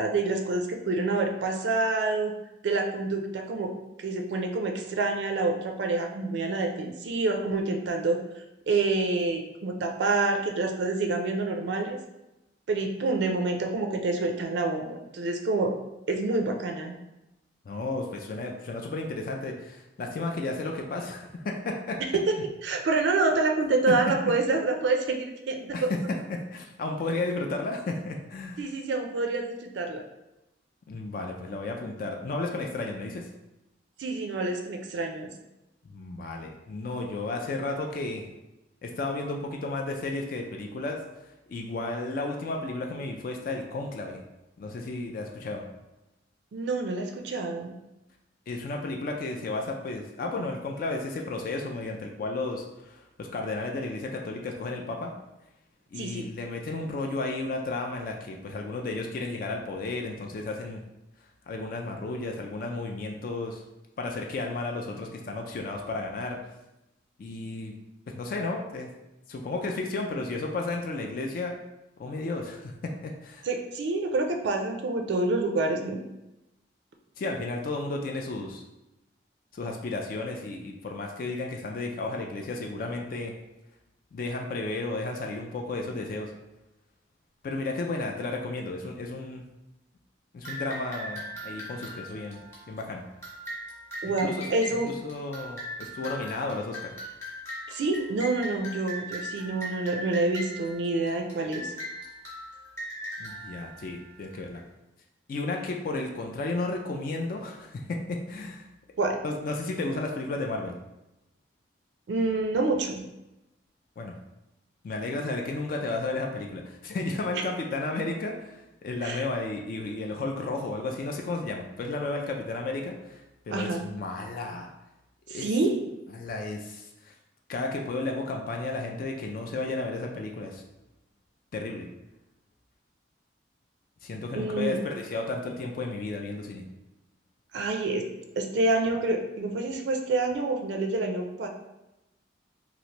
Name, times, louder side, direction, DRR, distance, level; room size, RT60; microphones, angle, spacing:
voice 1, 0.0-2.3 2.6-3.7 4.0-8.2 8.7-12.0 12.7-15.8 16.1-17.0 22.6-25.9 28.6-30.0 34.0-35.3 46.5-47.7 56.0-56.3 73.4-76.0 94.0-94.9 97.7-101.7 109.0-109.2 112.1-113.0 119.0-119.2 123.5-123.9 125.3-125.7 134.3-134.8 137.5-138.0 138.4-141.5, right 3 dB, 70° right, 3 dB, 0.4 m, -27 dB
voice 2, 17.7-22.0 23.6-24.1 25.7-26.0 26.3-28.6 30.9-33.3 35.8-38.2 38.8-41.0 41.5-44.2 44.6-45.6 48.5-55.1 55.9-60.8 61.5-63.6 64.0-66.4 67.2-67.7 68.1-68.9 69.3-71.5 72.0-72.7 73.0-73.5 77.2-78.6 79.5-83.3 84.1-86.3 87.4-89.4 90.3-92.4 92.7-93.0 94.0-94.5 94.8-96.9 103.2-104.6 105.3-108.7 109.2-110.8 114.0-114.1 114.8-124.7 125.3-125.5 126.1-127.1 127.5-130.6 131.5-131.9 134.0-136.6, left 2 dB, 50° left, 1 dB, 0.3 m, -33 dB
sound 1, 90.4-104.6, equal, 15° left, 0.8 m, -40 dB
3.1 x 2.5 x 2.8 m, 0.94 s
head